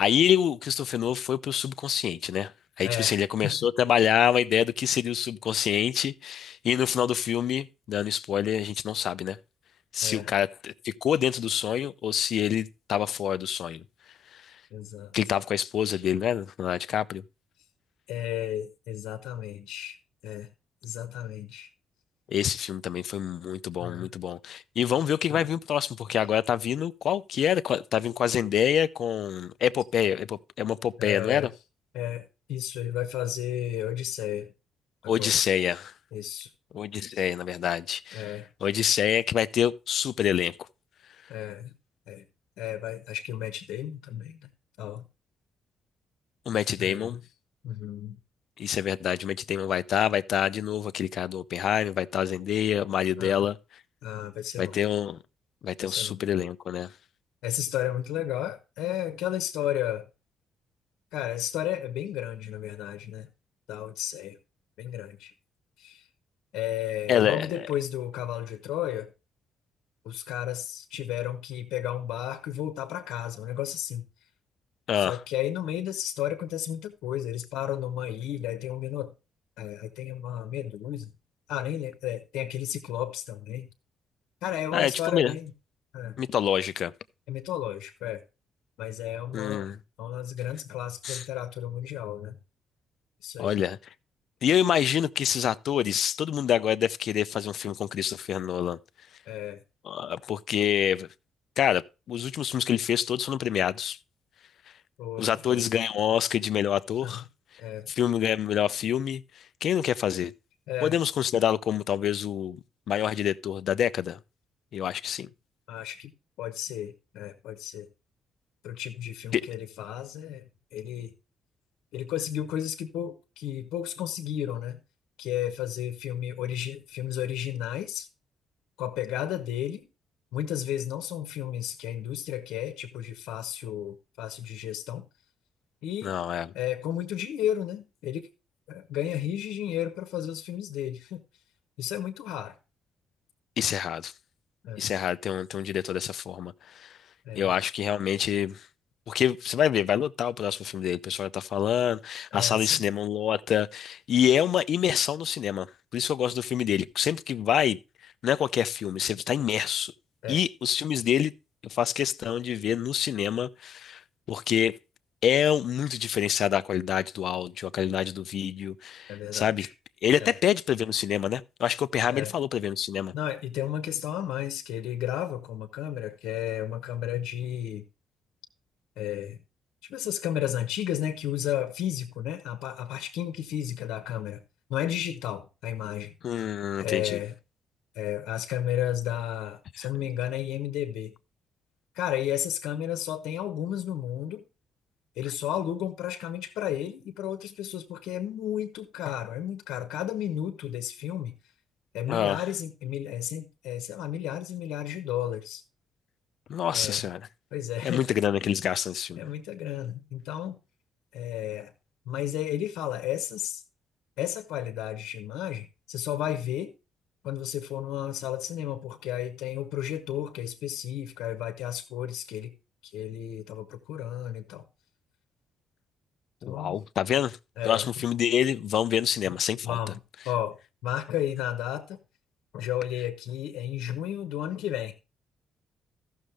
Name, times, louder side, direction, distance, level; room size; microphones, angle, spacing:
voice 1, 0.0-2.5 2.8-9.4 9.9-13.8 15.1-17.2 22.3-31.5 35.1-35.9 36.7-40.5 46.5-47.2 48.6-53.6 54.6-55.2 55.6-56.9 67.1-67.5 74.9-75.2 84.7-85.3 86.2-86.9 89.3-89.8 91.0-91.2 93.4-93.8 94.4-98.8 99.9-101.1 101.6-101.8 102.1-104.0 105.2-107.2 107.9-109.2 109.6-110.3 110.8-112.6 112.9-114.2 114.7-115.3 119.3-119.5 136.0-136.5 143.6-144.1 144.8-146.9 147.4-148.6 149.1-155.7 155.9-157.8 158.2-159.9 160.3-161.3 161.6-164.0 164.3-164.7 165.2-169.7 170.0-173.1 186.2-187.2 202.1-202.4 206.5-207.2 207.8-209.3 226.4-227.4 227.7-229.8, left 9 dB, 70° left, 0.5 m, -27 dB
voice 2, 2.8-3.5 10.0-10.3 14.7-15.1 18.1-20.0 20.2-20.5 20.8-21.7 23.8-24.1 25.3-25.5 31.0-31.5 31.9-34.5 35.2-35.4 36.1-36.5 38.1-38.5 41.3-41.7 42.1-42.2 42.6-44.5 44.8-45.0 46.8-47.2 47.6-48.2 53.2-53.4 54.0-54.8 55.8-56.2 57.4-60.1 61.1-63.3 63.7-64.4 64.8-65.3 65.8-66.0 66.5-69.1 70.0-74.0 74.9-79.1 79.6-81.1 81.5-83.7 84.4-85.5 85.9-86.2 87.3-88.2 88.8-92.4 93.2-93.6 99.3-99.6 105.0-105.6 107.0-107.2 107.6-107.9 110.7-111.0 115.7-116.1 116.4-117.9 118.6-120.4 120.7-121.1 121.9-124.8 125.2-128.1 128.8-129.9 130.3-135.1 135.8-136.2 136.5-138.3 138.7-141.2 141.8-142.5 144.6-144.8 147.2-147.5 152.3-152.8 160.2-160.4 169.1-169.7 170.2-170.3 172.1-172.3 173.1-177.8 179.0-179.4 179.9-184.4 184.7-186.1 186.8-187.3 187.9-191.1 191.9-194.4 195.2-201.3 201.9-205.6 206.7-207.1 207.5-208.1 209.2-210.6 211.1-211.7 212.1-213.6 214.2-216.7 217.2-222.5 222.8-224.6 226.5-226.8 227.6-227.9 229.3-229.4 229.6-230.0 230.2-230.6 230.8-232.0 232.5-234.9, left 11 dB, 90° left, 1.0 m, -33 dB
14.5 x 6.5 x 3.3 m
cardioid pair, 90°, 0 cm